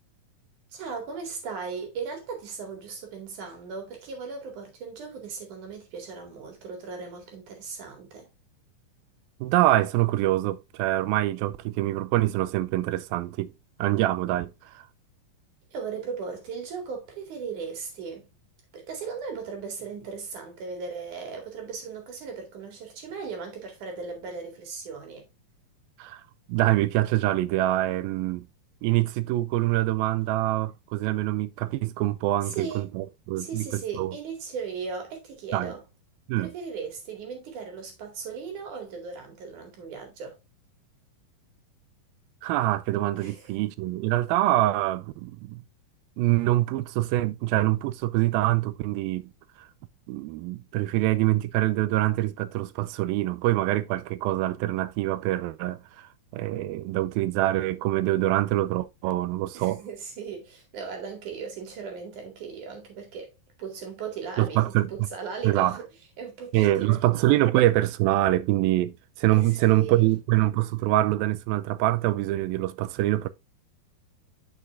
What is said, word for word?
Ciao, come stai? In realtà ti stavo giusto pensando perché volevo proporti un gioco che secondo me ti piacerà molto, lo troverai molto interessante. Dai, sono curioso. Cioè, ormai i giochi che mi proponi sono sempre interessanti. Andiamo, dai. Io vorrei proporti il gioco Preferiresti, perché secondo me potrebbe essere interessante vedere, potrebbe essere un'occasione per conoscerci meglio, ma anche per fare delle belle riflessioni. Dai, mi piace già l'idea. ehm, Inizi tu con una domanda, così almeno mi capisco un po' anche il Sì, contesto sì, di sì, sì, questo. inizio io e ti Dai. chiedo, Mm. preferiresti dimenticare lo spazzolino o il deodorante durante un viaggio? Ah, che domanda difficile. In realtà mm, non puzzo se- cioè, non puzzo così tanto, quindi mm, preferirei dimenticare il deodorante rispetto allo spazzolino. Poi magari qualche cosa alternativa per, eh, da utilizzare come deodorante lo trovo, non lo so. Sì, no, guarda, anche io, sinceramente anche io, anche perché puzzi un po' ti Lo lavi, ti spazzolino, puzza l'alito esatto. e un po' E lo perdi. spazzolino poi è personale, quindi se Eh non, se non sì, poi, poi non posso trovarlo da nessun'altra parte, ho bisogno dello spazzolino per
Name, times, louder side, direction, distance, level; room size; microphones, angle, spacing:
voice 1, 0.7-8.3 15.7-18.3 18.7-25.3 32.4-32.9 33.4-35.8 36.4-40.4 43.2-43.5 59.5-63.3 63.6-65.9 66.2-67.0 67.3-67.4 69.3-70.1, right 5 dB, 60° right, 3.5 m, -37 dB
voice 2, 9.4-13.5 13.8-14.5 26.0-26.2 26.5-28.5 28.8-34.1 35.5-35.7 36.3-36.5 42.4-45.6 46.2-49.3 49.6-49.7 50.1-59.8 64.4-64.9 65.4-65.8 66.5-73.3, right 16 dB, 85° right, 2.4 m, -25 dB
8.4 x 6.6 x 2.5 m
omnidirectional pair, 4.2 m